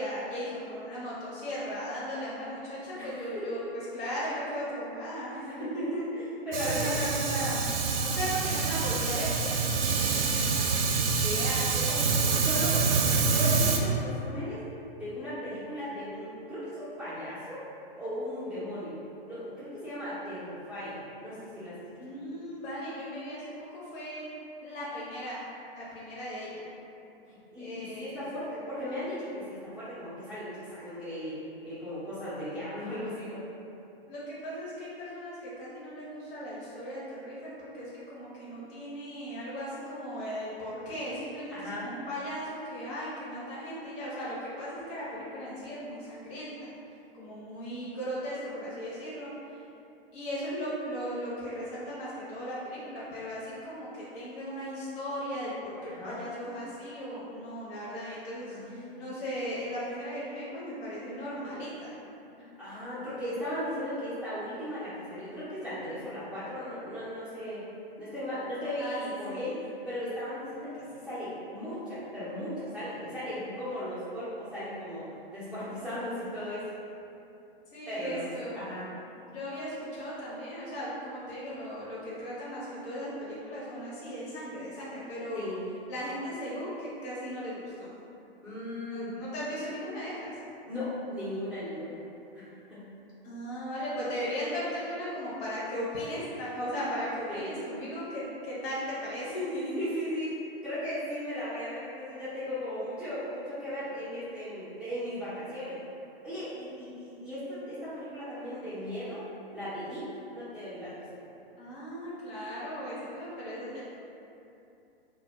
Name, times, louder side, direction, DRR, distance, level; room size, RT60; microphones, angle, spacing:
voice 1, 0.0-3.6 3.9-6.1 6.6-10.7 22.0-24.3 24.6-25.4 25.7-26.7 27.6-28.3 34.1-46.7 47.2-49.3 50.1-61.9 68.8-69.6 77.7-78.7 79.3-85.5 85.9-87.9 88.9-90.4 93.2-99.7 111.6-113.8, equal, 60° left, -8 dB, 0.7 m, -37 dB
voice 2, 3.0-3.6 5.4-5.9 6.1-6.9 10.1-10.5 11.0-14.6 15.0-17.6 17.9-19.0 19.3-21.8 22.0-22.1 27.3-31.4 31.6-33.4 41.5-41.9 55.9-56.2 58.5-59.1 62.4-67.6 68.0-75.1 75.3-76.7 77.9-78.8 85.3-85.6 88.4-89.2 90.7-92.0 92.3-92.9 97.3-97.5 99.8-105.8 106.2-109.3 109.5-111.0, equal, 5° right, -16 dB, 0.4 m, -37 dB
Fire, 6.5-13.8, right 4 dB, 65° right, 0.4 m, -26 dB
2.3 x 2.1 x 3.3 m, 2.7 s
hypercardioid pair, 125°, 31 cm